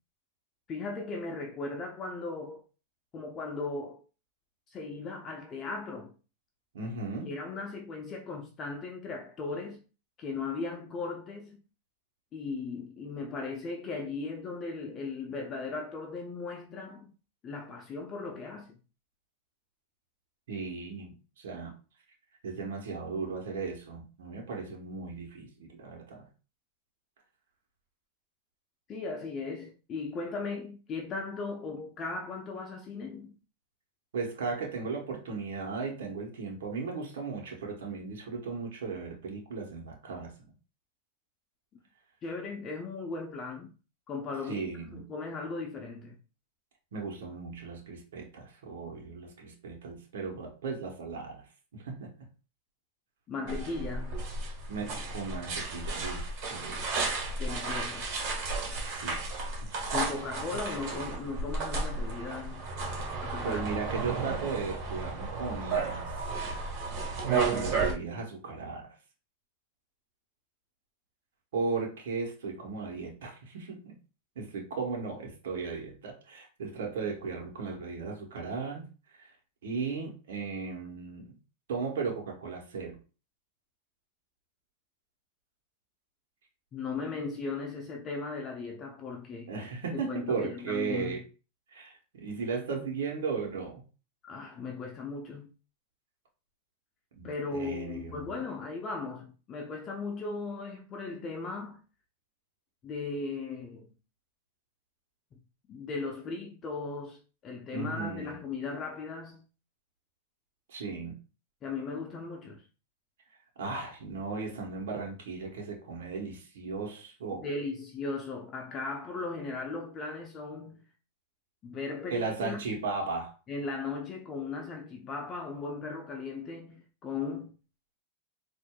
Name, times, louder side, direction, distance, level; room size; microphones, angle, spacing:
voice 1, 0.7-2.6 3.1-4.0 4.7-6.1 7.2-9.8 10.2-11.6 12.3-17.1 17.4-18.8 28.9-33.4 42.2-43.7 44.1-46.1 53.3-54.2 57.4-58.1 59.9-62.7 63.2-63.6 86.7-89.5 89.9-91.2 94.2-95.5 97.2-101.8 102.8-103.9 105.3-105.4 105.7-109.4 111.6-112.6 117.3-120.8 121.6-122.6 123.5-127.5, left 4 dB, 30° left, 0.7 m, -37 dB
voice 2, 6.7-7.3 20.5-21.7 22.4-26.3 34.1-40.3 44.5-45.1 46.9-51.4 51.7-52.1 54.7-56.8 58.9-59.2 59.6-60.2 63.4-66.1 67.5-68.9 71.5-73.9 74.3-79.3 79.6-81.3 81.7-83.0 89.5-91.2 91.7-93.8 97.1-98.3 107.7-108.4 110.7-111.2 113.6-117.5 122.1-123.3, right 4 dB, 80° right, 1.1 m, -36 dB
sound 1, 53.5-67.9, right 3 dB, 55° right, 1.6 m, -33 dB
4.3 x 2.6 x 2.3 m
hypercardioid pair, 125°, 0 cm